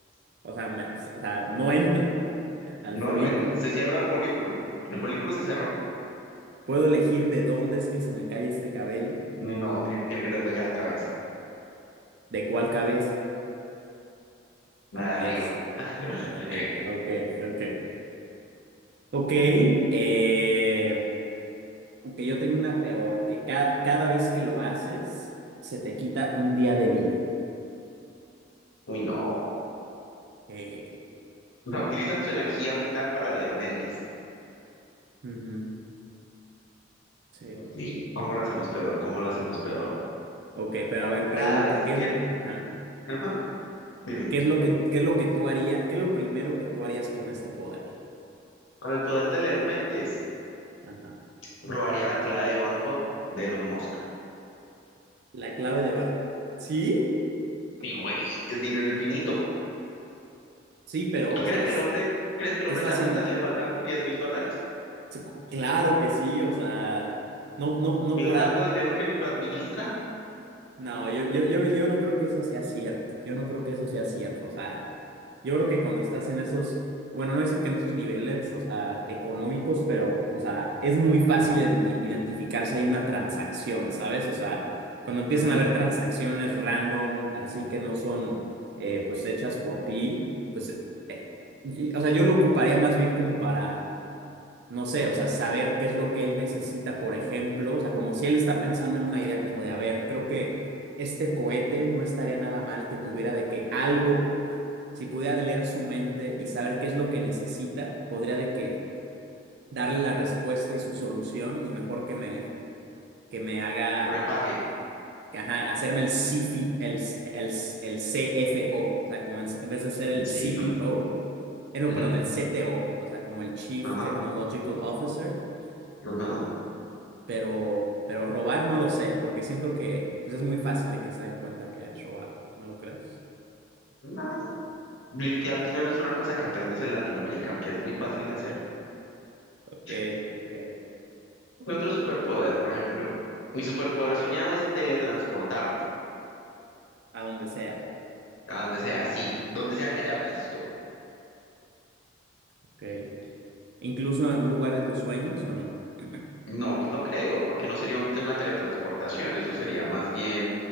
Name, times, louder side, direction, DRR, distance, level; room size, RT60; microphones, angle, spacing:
voice 1, 0.4-2.1 2.7-3.6 6.7-9.2 12.3-13.1 15.0-15.4 16.2-17.8 19.1-21.0 22.0-25.1 25.6-27.2 30.5-30.8 35.2-35.7 37.4-37.6 40.6-42.2 42.4-42.7 44.3-47.8 50.8-51.2 55.3-56.1 56.6-57.1 60.9-61.7 62.7-63.3 65.1-67.2 67.6-68.6 70.8-74.8 75.4-76.8 77.1-84.7 85.0-88.4 88.8-90.3 90.5-90.8 91.1-91.2 91.6-93.9 94.7-100.6 101.0-104.3 105.0-108.8 109.7-112.5 113.3-114.2 115.3-121.1 121.7-125.4 127.3-133.0 139.9-140.7 147.1-147.8 152.8-153.1 153.8-155.7 156.0-156.3, right 2 dB, 60° right, 0 dB, 0.4 m, -28 dB
voice 2, 2.9-4.5 4.9-5.7 9.4-11.1 14.9-15.5 15.8-16.6 28.9-29.4 31.7-33.9 37.6-39.9 41.3-42.1 43.1-43.4 44.0-44.3 48.8-50.2 51.6-53.0 53.3-53.9 57.8-59.4 61.5-62.1 62.4-64.5 68.2-69.9 85.3-85.6 114.1-114.6 120.2-120.6 121.9-122.1 123.8-124.1 126.0-126.4 134.0-134.5 135.1-138.5 139.9-140.0 141.7-143.1 143.5-145.8 148.5-150.6 156.5-160.5, equal, 85° left, -6 dB, 0.8 m, -29 dB
4.1 x 2.1 x 2.4 m, 2.7 s
head